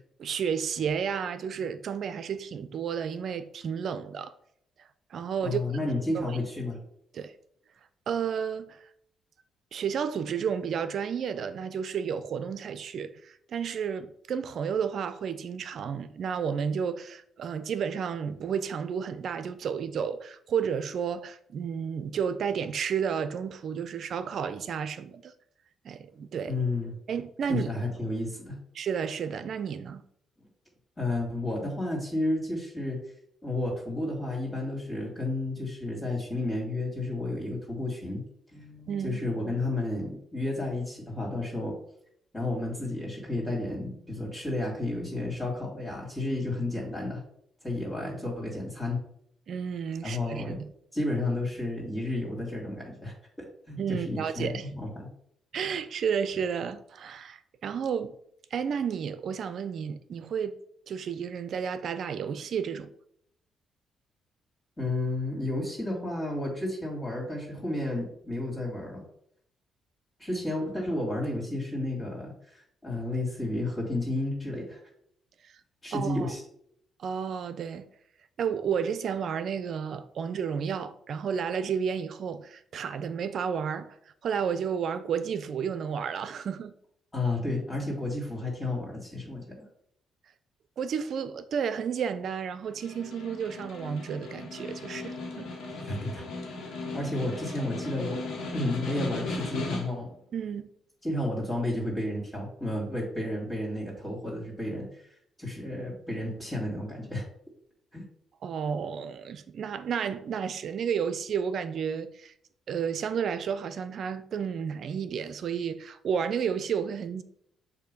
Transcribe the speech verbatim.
雪鞋呀，就是装备还是挺多的，因为挺冷的。然后就可哦，那你经常会去吗？对，呃，学校组织这种比较专业的，那就是有活动才去。但是跟朋友的话会经常，那我们就呃基本上不会强度很大，就走一走，或者说嗯就带点吃的，中途就是烧烤一下什么的。哎，对，嗯，哎，那听起来你还挺有意思的。是的，是的，那你呢？嗯，我的话其实就是我徒步的话，一般都是跟就是在群里面约，就是我有一个徒步群，就嗯是我跟他们约在一起的话，到时候，然后我们自己也是可以带点，比如说吃的呀，可以有一些烧烤的呀，其实也就很简单的，在野外做个简餐，嗯，是的，然后是的，基本上都是一日游的这种感觉，就是嗯，一了解。天往返。是的，是的。然后，哎，那你，我想问你，你会就是一个人在家打打游戏这种吗？嗯，游戏的话，我之前玩儿，但是后面没有再玩儿了。之前，但是我玩的游戏是那个，呃，类似于《和平精英》之类的吃鸡游哦戏。哦，对，哎，我我之前玩那个王者荣耀，然后来了这边以后卡的没法玩儿，后来我就玩国际服又能玩了。啊，对，而且国际服还挺好玩的，其实我觉得。国际服对很简单，然后轻轻松松就上了王者的感觉，就是。啊，对的。而且我之前我记得我，嗯，我也玩吃鸡，然后嗯。经常我的装备就会被人挑，呃，被被人被人那个偷，或者是被人就是被人骗的那种感觉。哦，那那那是那个游戏，我感觉，呃，相对来说好像它更难一点，所以我玩那个游戏我会很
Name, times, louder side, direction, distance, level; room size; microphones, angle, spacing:
voice 1, 0.2-4.3 5.1-5.6 6.1-6.4 7.1-7.3 8.1-8.8 9.7-25.3 25.8-26.5 27.1-27.7 28.7-30.0 38.9-39.2 49.5-50.7 53.8-54.7 55.5-58.2 58.5-60.6 60.9-62.9 75.4-75.5 75.9-76.3 77.0-77.9 78.4-83.9 84.2-86.7 90.8-95.5 100.3-100.7 108.4-112.3 112.7-117.2, right 7 dB, 60° right, 0.5 m, -32 dB
voice 2, 5.4-6.8 26.5-27.0 27.5-28.6 30.4-30.5 31.0-33.0 33.4-38.2 38.5-41.8 42.3-47.2 47.6-49.0 50.0-50.6 50.9-55.1 64.8-69.0 70.2-74.8 75.8-76.4 87.1-89.7 95.7-96.3 96.6-98.2 98.5-100.1 101.0-105.1 105.4-107.2 107.9-108.0, left 2 dB, 20° left, 2.5 m, -32 dB
Snare drum, 92.6-100.1, left 2 dB, 85° left, 1.5 m, -37 dB
6.6 x 2.8 x 5.4 m
cardioid pair, 90°, 0 cm